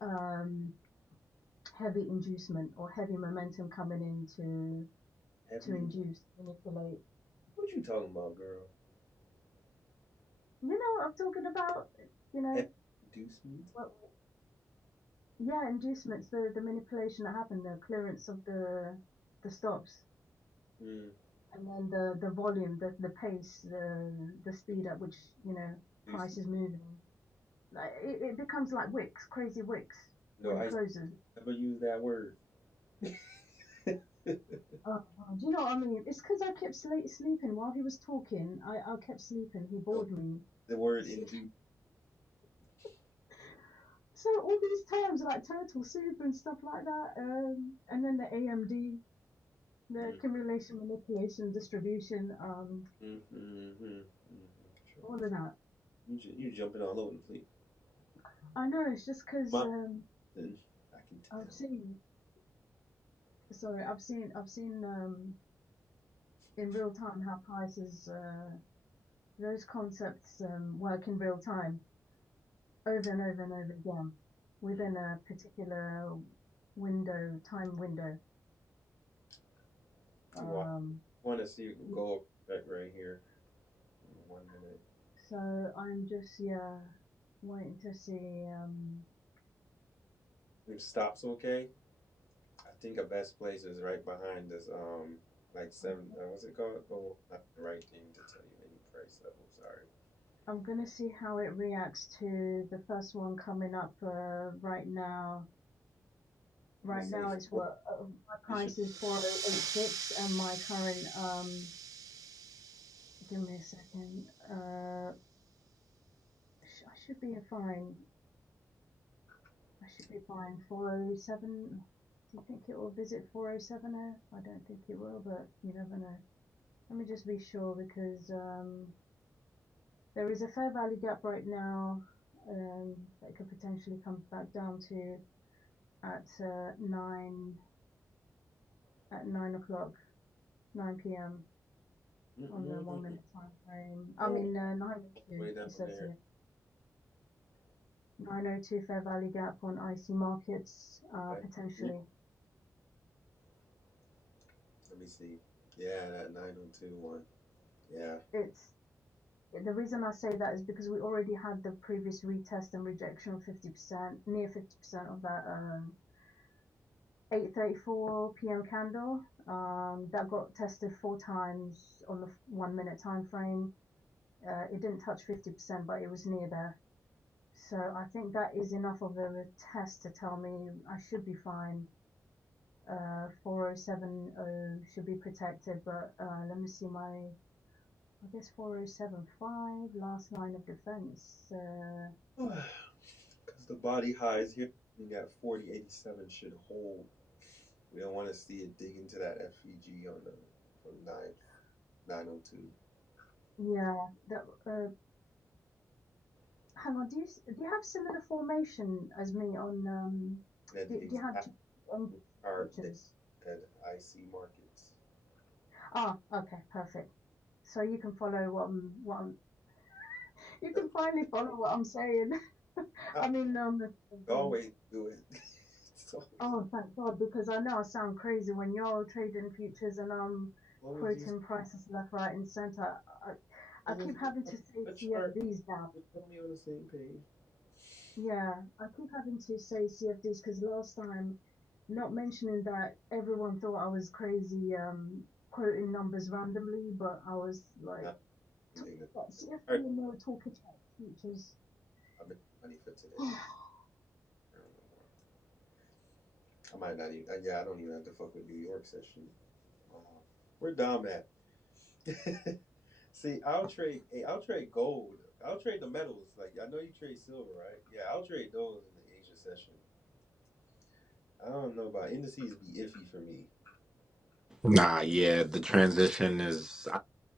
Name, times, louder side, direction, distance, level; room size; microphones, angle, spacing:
voice 1, 0.0-0.7 1.6-4.9 5.6-7.0 10.6-12.1 12.3-12.7 13.7-13.9 15.4-19.0 19.4-20.0 21.5-25.8 26.1-27.0 27.7-30.1 30.4-31.1 34.8-40.4 41.2-41.3 43.3-49.0 49.9-52.8 55.0-55.5 58.2-60.0 61.3-62.0 63.5-65.4 66.6-68.6 69.4-71.8 72.9-74.1 74.6-76.3 76.8-78.2 80.3-81.0 81.8-82.0 85.3-87.0 87.4-89.0 95.8-96.2 100.5-105.5 106.8-111.7 113.3-115.1 116.6-118.0 119.8-121.8 122.3-126.2 126.9-128.9 130.2-132.0 132.3-135.2 136.0-137.6 139.1-140.0 140.7-141.4 142.5-146.1 148.2-152.0 158.3-158.7 159.5-165.9 167.3-173.7 174.4-176.7 177.6-181.9 182.9-187.3 188.3-192.1 201.5-201.6 203.6-204.9 206.8-210.4 210.9-211.4 211.9-212.1 212.6-212.9 215.7-217.0 217.6-219.3 219.9-222.5 222.8-224.6 226.4-235.9 238.2-241.3 241.9-245.3 245.5-248.1 248.8-248.9 249.1-250.4 250.6-251.5 253.2-253.8, left 3 dB, 80° left, 0.8 m, -39 dB
voice 2, 5.5-6.0 7.6-8.7 12.5-12.6 13.1-13.7 20.8-21.1 26.1-26.2 30.4-30.7 31.4-32.3 33.0-34.8 39.9-40.0 40.7-41.5 42.8-43.0 50.0-50.2 53.0-55.1 56.1-57.4 59.5-59.6 60.3-60.6 60.9-61.5 74.7-74.9 80.3-80.6 81.2-82.2 82.5-83.2 84.0-84.8 90.7-91.7 92.6-95.2 95.5-99.9 106.8-107.6 108.5-108.7 119.3-119.4 142.4-143.0 144.2-144.5 145.4-146.1 151.3-151.4 151.8-151.9 154.9-155.4 155.8-157.2 157.9-158.2 192.4-194.7 195.0-197.1 197.4-200.4 200.8-201.4 202.1-202.7 203.2-203.3 210.7-211.4 212.4-212.9 213.4-214.5 214.8-214.9 223.1-223.2 224.3-226.3 230.8-231.3 233.9-234.1 234.9-235.3 236.2-237.2 237.8-238.2 248.0-248.1 248.7-249.0 249.7-249.8 252.3-252.4 252.6-253.2 254.5-254.7 256.6-259.3 259.9-260.2 260.6-261.2 261.8-262.6 262.9-269.8 271.4-273.8, equal, 50° left, 1.1 m, -41 dB
sound 1, 108.8-114.0, right 7 dB, 80° right, 0.4 m, -42 dB
voice 3, 274.6-277.0, right 1 dB, 10° right, 0.4 m, -27 dB
2.6 x 2.5 x 2.3 m
wide cardioid pair, 180°, 6 cm